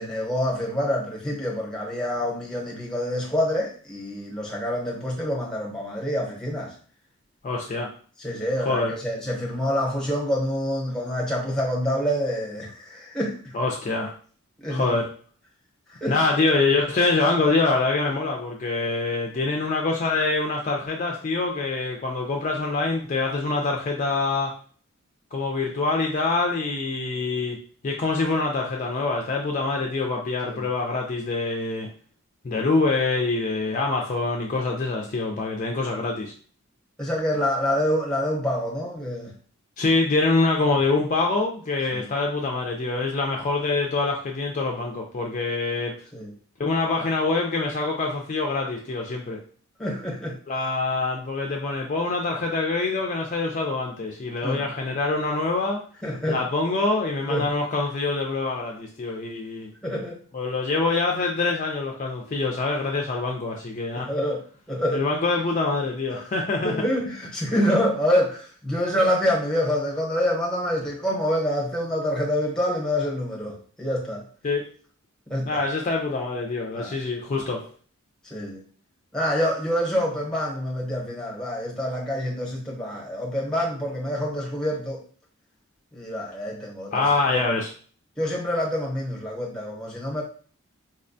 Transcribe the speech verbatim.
se negó a firmar al principio porque había un millón y pico de descuadre y lo sacaron del puesto y lo mandaron para Madrid a oficinas. Hostia. Sí, sí, se, se firmó la fusión con, un, con una chapuza contable de... Hostia, joder. Nada, tío, yo estoy en ese banco, tío, la verdad que me mola, porque tienen una cosa de unas tarjetas, tío, que cuando compras online te haces una tarjeta como virtual y tal, y, y es como si fuera una tarjeta nueva. Está de puta madre, tío, para pillar pruebas gratis de del Uber y de Amazon y cosas de esas, tío, para que te den cosas gratis. Esa que es la, la, de, la de un pago, ¿no? Que... Sí, tienen una como de un pago que sí. Está de puta madre, tío. Es la mejor de todas las que tienen todos los bancos, porque sí. Tengo una página web que me saco calzoncillos gratis, tío, siempre. La... Porque te pone, pongo una tarjeta de crédito que no se haya usado antes y le doy a generar una nueva, la pongo y me mandan unos calzoncillos de prueba gratis, tío. Y pues los llevo ya hace tres años los calzoncillos, ¿sabes? Gracias al banco, así que nada. El banco de puta madre, tío. Sí, no, a ver, yo eso lo hacía a mi viejo, de cuando, oye, mándame esto, ¿cómo? Venga, hazte una tarjeta virtual y me das el número, y ya está. Sí. Ah, eso está de puta madre, tío, sí, sí, justo. Sí. Ah, yo, yo eso, Open Bank, me metí al final, va, he estado en la calle, entonces esto, va, Open Bank porque me deja un descubierto, y va, ahí tengo otros. Ah, ya ves. Yo siempre la tengo en Minus, la cuenta, como si no me...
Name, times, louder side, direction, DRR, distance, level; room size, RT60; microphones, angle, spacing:
voice 1, 0.0-6.7 8.2-13.5 14.6-15.0 16.0-16.2 30.4-30.7 37.0-39.3 41.9-42.1 46.1-46.3 49.8-50.4 54.4-54.6 56.0-56.4 57.3-57.5 59.8-60.2 64.0-64.4 64.7-65.0 66.1-66.2 66.6-74.2 75.3-75.5 76.7-77.0 78.3-78.6 79.1-85.0 85.9-87.1 87.3-87.4 88.2-90.2, equal, 5° left, -3 dB, 0.8 m, -26 dB
voice 2, 7.4-7.9 8.6-9.0 13.5-14.1 14.7-15.2 16.1-24.5 25.3-31.9 32.4-36.3 39.8-45.9 46.6-49.4 50.5-55.8 56.3-59.7 60.3-64.1 64.9-66.8 74.4-74.7 75.5-77.7 86.9-87.7, left 3 dB, 35° left, 1 dB, 0.3 m, -25 dB
4.1 x 2.1 x 2.6 m, 0.43 s
head